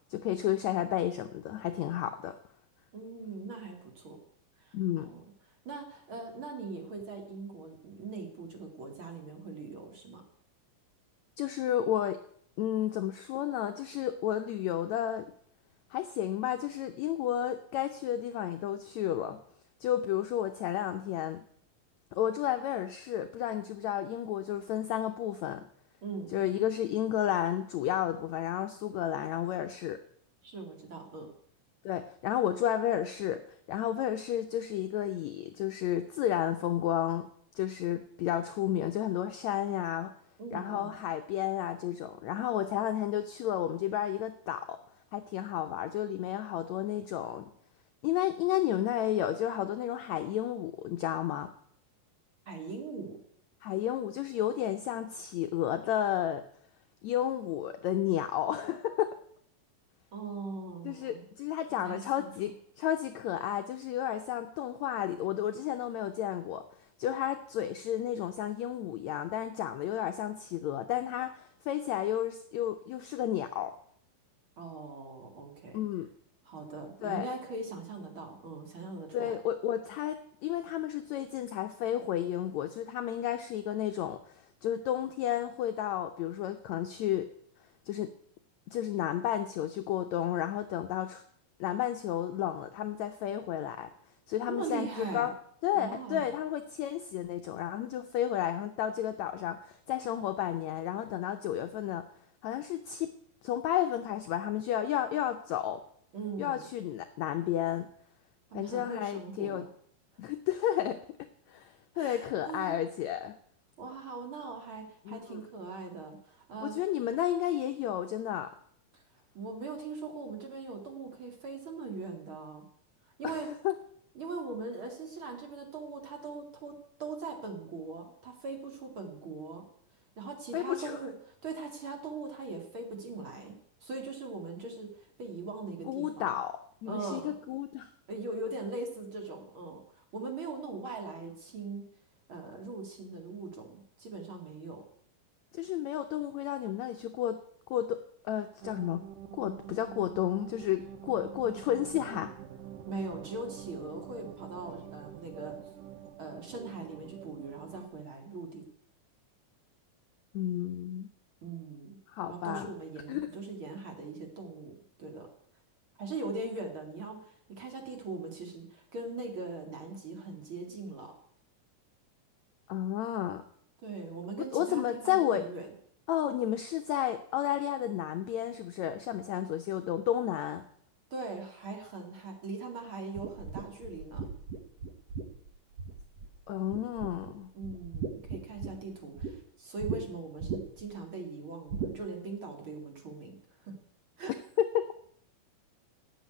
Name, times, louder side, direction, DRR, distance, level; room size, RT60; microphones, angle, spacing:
voice 1, 0.1-2.4 4.7-5.1 11.4-12.2 12.6-15.3 15.9-19.4 19.8-21.4 22.1-25.7 26.3-30.0 31.8-33.4 33.7-37.3 37.5-40.1 40.5-44.8 45.1-47.5 48.0-51.5 53.6-56.4 57.0-59.1 60.8-66.6 67.0-73.7 75.7-76.1 77.0-77.3 79.1-87.3 87.9-88.1 88.7-91.2 91.6-93.9 94.3-95.3 95.6-102.0 102.4-103.1 103.4-105.8 106.4-107.9 108.5-109.7 110.2-111.0 111.5-113.4 115.1-115.4 116.6-118.5 123.2-123.4 123.6-123.8 130.5-131.0 135.9-136.5 136.8-137.9 145.5-147.4 147.7-148.0 148.2-149.0 149.3-152.3 160.3-161.1 162.1-162.7 163.1-163.3 172.7-173.4 174.5-175.4 176.1-180.6 186.5-187.5 194.6-194.8, left 11 dB, 75° left, 7 dB, 1.7 m, -32 dB
voice 2, 2.9-4.2 4.6-5.2 5.6-10.2 26.0-26.5 30.4-31.3 40.4-41.0 52.5-53.2 60.1-61.2 61.8-62.3 74.6-75.8 76.5-79.3 94.5-95.3 95.7-96.3 106.1-106.7 108.5-109.6 111.9-112.8 113.8-116.8 118.9-119.0 119.3-122.6 123.2-123.5 124.1-129.7 130.2-136.4 136.9-137.3 138.1-141.9 142.3-144.9 152.9-155.6 156.2-158.6 161.4-162.0 162.3-165.3 166.0-171.1 173.8-175.7 181.1-184.3 187.5-193.8 194.2-194.3, right 3 dB, 40° right, 3 dB, 2.7 m, -41 dB
sound 1, 148.6-157.9, right 10 dB, 75° right, 2.6 m, -46 dB
sound 2, 183.2-186.4 186.7-187.3 187.6-189.3 189.8-190.0 190.4-190.9 191.7-192.0, right 5 dB, 60° right, 2.0 m, -37 dB
12.5 x 8.2 x 9.4 m, 0.64 s
omnidirectional pair, 4.0 m